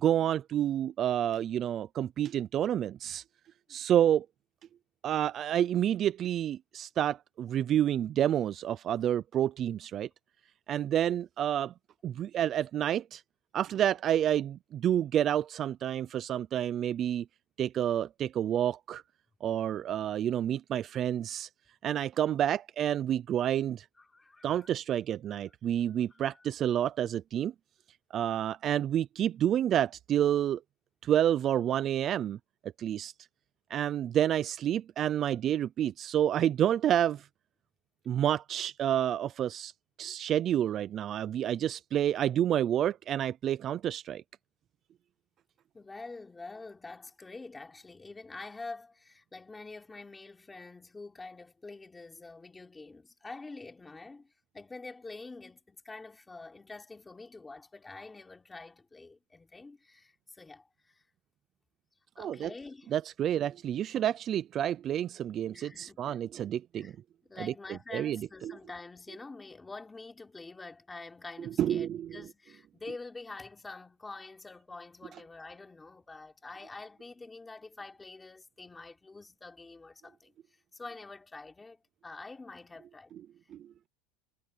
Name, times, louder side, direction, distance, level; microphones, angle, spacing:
voice 1, 0.0-3.2 3.7-4.3 5.0-10.1 10.7-11.7 12.0-13.2 13.5-17.3 17.6-19.0 19.4-21.5 21.8-23.9 24.4-27.5 28.1-30.6 31.0-32.4 32.8-33.1 33.7-37.3 38.1-39.7 40.0-44.2 62.2-62.5 62.9-66.9 67.4-67.5 67.9-68.5 71.4-72.2 83.5-83.9, right 10 dB, 25° right, 0.3 m, -29 dB
voice 2, 24.0-24.7 26.1-26.2 45.7-61.0 62.2-62.9 65.5-66.2 66.7-66.9 67.3-80.3 80.7-83.1, left 3 dB, 10° left, 4.0 m, -47 dB
cardioid pair, 175°, 0 cm